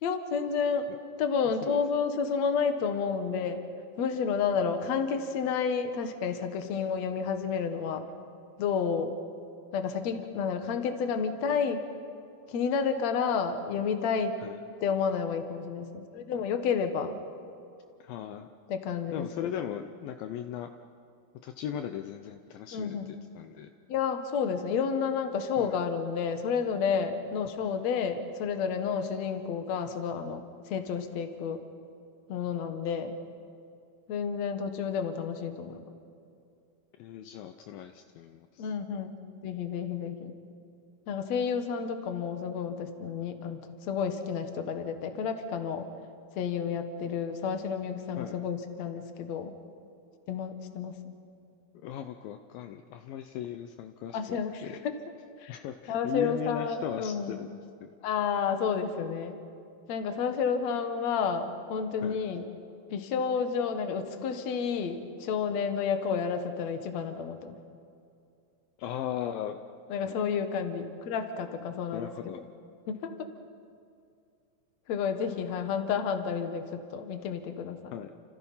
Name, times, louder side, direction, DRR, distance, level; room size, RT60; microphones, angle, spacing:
voice 1, 0.0-0.9 1.2-3.7 4.0-8.0 8.6-9.1 9.7-11.9 12.5-14.4 14.8-17.2 18.7-19.3 22.7-23.1 23.9-31.6 32.3-33.1 34.1-35.8 38.6-39.1 39.4-40.3 41.1-45.9 46.4-49.5 50.3-50.9 54.1-54.9 55.4-55.6 55.9-57.4 58.0-59.4 59.9-62.5 62.9-67.6 69.9-72.3 72.9-73.3 74.9-77.9, left 6 dB, 55° left, 7 dB, 2.4 m, -30 dB
voice 2, 18.0-18.5 19.1-20.7 21.4-23.7 25.6-25.7 37.0-38.7 48.2-48.4 51.8-54.8 55.5-57.5 57.8-57.9 62.0-62.2 68.8-69.6 70.1-70.2 71.9-72.4 77.9-78.1, left 10 dB, 75° left, 7 dB, 2.4 m, -38 dB
30.0 x 28.0 x 5.6 m, 2.4 s
omnidirectional pair, 4.4 m